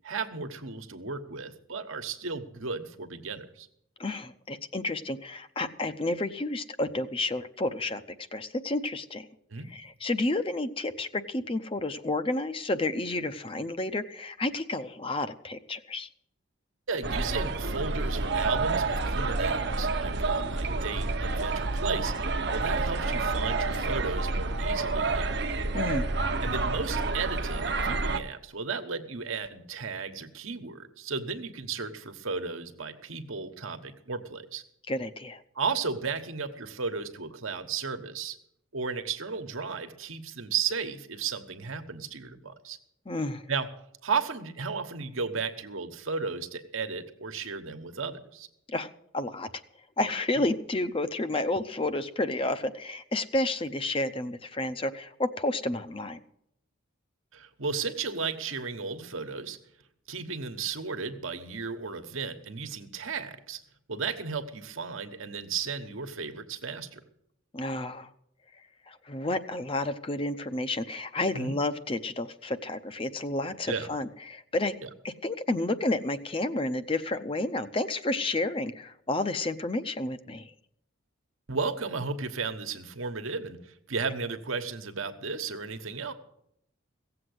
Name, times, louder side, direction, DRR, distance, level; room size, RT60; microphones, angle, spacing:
voice 1, 0.0-3.7 9.5-9.7 16.9-22.1 22.5-25.4 26.4-34.6 35.5-38.4 38.7-42.8 43.5-43.7 44.0-48.5 57.3-59.6 60.1-63.6 63.9-67.0 71.3-71.6 73.7-73.9 74.8-74.9 81.5-86.1, right 5 dB, 75° right, 8 dB, 1.2 m, -34 dB
voice 2, 4.0-8.0 8.3-9.3 9.7-16.1 25.7-26.1 34.9-35.4 43.1-43.4 48.7-49.5 50.0-56.2 67.5-68.1 68.9-74.8 75.0-80.5, left 2 dB, 25° left, 12 dB, 0.6 m, -31 dB
sound 1, 17.0-28.2, right 3 dB, 55° right, 0.8 m, -29 dB
16.5 x 7.7 x 8.0 m, 0.75 s
head